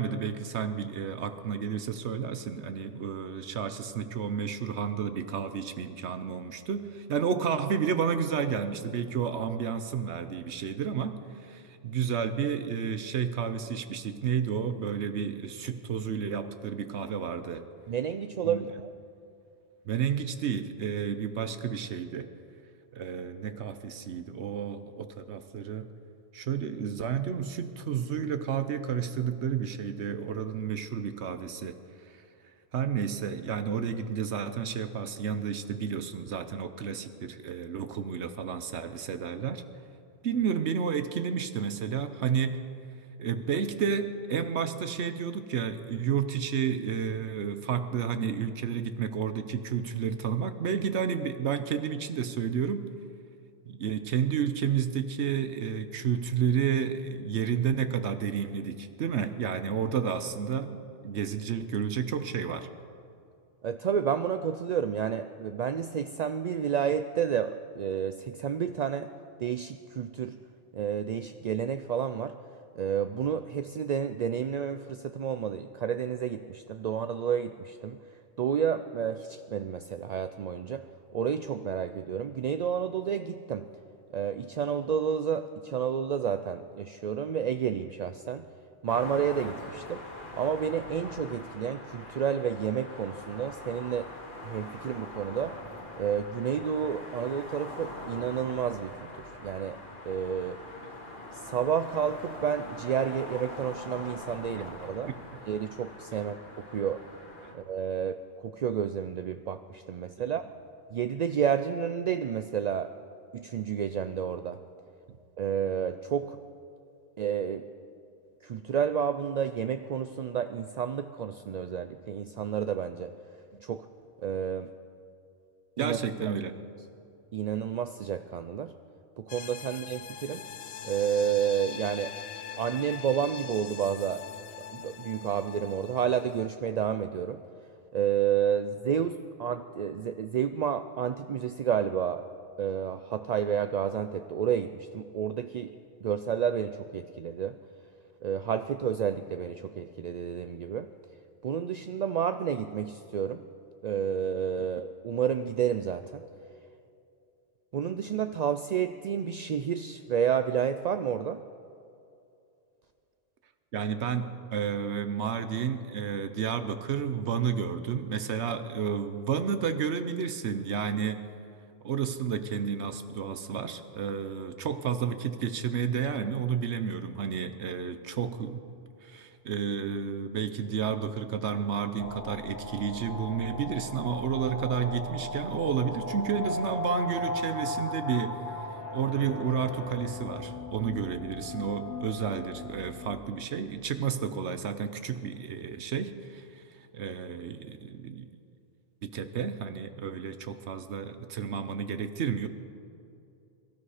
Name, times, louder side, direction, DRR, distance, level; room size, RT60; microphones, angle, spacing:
voice 1, 0.0-11.1 11.4-17.6 18.4-18.6 19.9-22.3 22.9-25.9 26.3-31.8 32.1-32.2 32.7-39.6 40.2-42.6 43.2-52.9 53.7-62.7 104.6-104.7 106.1-106.2 125.8-126.6 163.7-171.2 171.8-178.6 179.0-188.4 188.9-196.6 196.9-198.3 199.0-202.5, right 7 dB, 80° right, 10 dB, 1.0 m, -31 dB
voice 2, 17.9-18.9 63.6-69.1 69.4-70.4 70.7-72.3 72.8-78.0 78.4-80.9 81.1-83.7 84.1-88.5 88.8-90.0 90.3-94.1 94.4-95.6 96.0-99.8 100.1-100.6 101.3-105.1 105.5-107.0 107.5-110.4 110.9-112.9 113.3-114.6 115.4-116.4 117.2-117.7 118.4-123.1 123.6-123.9 124.2-124.7 125.8-126.0 127.3-128.7 129.2-130.4 130.8-132.1 132.6-134.2 134.7-137.4 137.9-142.2 142.6-145.7 146.0-147.6 148.2-150.9 151.4-153.4 153.8-156.2 157.7-161.4, right 8 dB, 55° right, 9 dB, 0.4 m, -30 dB
sound 1, 88.9-107.5, left 1 dB, 50° left, 2.1 m, -43 dB
sound 2, 129.3-136.5, left 8 dB, 65° left, 0.8 m, -42 dB
sound 3, 182.0-193.1, left 2 dB, 20° left, 2.4 m, -37 dB
22.5 x 13.0 x 4.9 m, 2.6 s
omnidirectional pair, 1.1 m